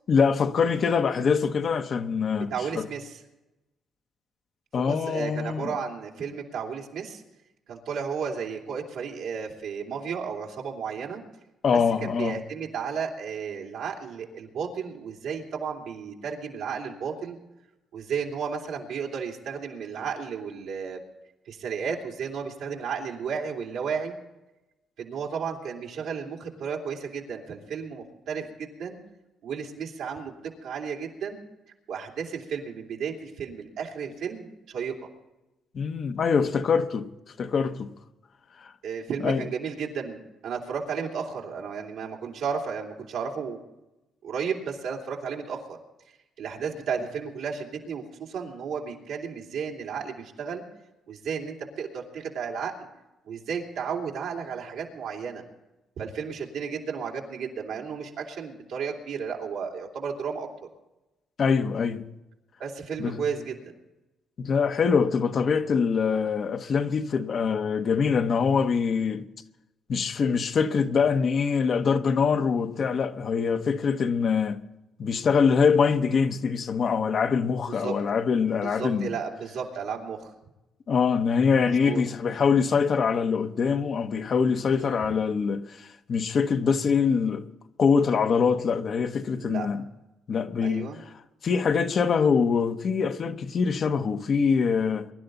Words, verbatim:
لا، فكرني كده باحداثه كده عشان آه، بتاع مش ويل فاكر. سميث. فبص، آه، كان عبارة اه. عن فيلم بتاع ويل سميث. كان طالع هو زي قائد فريق آه، في مافيا أو عصابة معينة. بس اه. كان اه. بيعتمد على آه، العقل الباطن، وازاي طبعا بيترجم العقل الباطن. وازاي ان هو مثلا بيقدر يستخدم العقل وال في السرقات، وازاي ان هو بيستخدم العقل الواعي واللاواعي. في ان هو طبعا كان بيشغل المخ بطريقه كويسه جدا، فالفيلم محترف جدا. ويل سميث عامله بدقه عاليه جدا. واحداث الفيلم من بدايه الفيلم لاخر الفيلم شيقه. امم ايوه، افتكرته افتكرته. آه، فيلم كان ايوه. جميل جدا. انا اتفرجت عليه متاخر، انا يعني ما ما كنتش اعرف، يعني ما كنتش اعرفه قريب، بس انا اتفرجت عليه متاخر. الاحداث بتاعت الفيلم كلها شدتني، وخصوصا ان هو بيتكلم ازاي ان العقل بيشتغل. وازاي ان انت بتقدر تخدع العقل. وازاي تعود عقلك على حاجات معينه. فالفيلم شدني جدا وعجبني جدا، مع انه مش اكشن بطريقه كبيره، لا هو يعتبر دراما اكتر. ايوه. ايوه. بس فيلم بس كويس جدا. ده حلو، بتبقى طبيعة الافلام دي بتبقى جميلة، ان هو بي مش في مش فكرة بقى ان ايه، لا ضرب نار وبتاع، لا هي فكرة ان بيشتغل اللي هي مايند جيمز دي بيسموها، او العاب المخ، او بالظبط. العاب الالعاب بالظبط، ال... لا بالظبط العاب مخ. اه، ان هي يعني ايه، مظبوط. بيس- بيحاول يسيطر على اللي قدامه، او بيحاول يسيطر على ال... مش فكرة بس ايه ال- قوة العضلات، لا ده هي فكرة لا. ان لا بي... ايوه. في حاجات شبهه، في افلام كتير شبهه، في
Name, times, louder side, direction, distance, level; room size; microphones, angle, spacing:
voice 1, 0.1-2.9 4.7-5.7 11.6-12.4 35.7-37.1 37.4-37.9 38.6-38.7 39.2-39.4 61.4-62.1 63.0-63.2 64.4-69.3 69.9-74.6 75.0-79.1 80.9-87.4 87.8-89.8 90.3-90.9 91.4-95.1, left 6 dB, 55° left, 1.0 m, -24 dB
voice 2, 2.5-3.2 4.8-7.2 7.7-11.2 11.7-17.4 17.9-21.0 21.5-24.2 25.0-29.0 29.4-30.3 30.6-31.4 31.9-34.9 38.8-43.6 44.2-45.8 46.4-50.6 51.1-52.7 53.3-55.4 56.0-60.5 62.6-63.6 77.7-78.0 78.6-80.3 81.7-82.0 84.7-85.1 89.4-89.7 90.6-91.0, right 6 dB, 80° right, 3.2 m, -33 dB
23.0 x 11.5 x 4.0 m
cardioid pair, 90°, 0 cm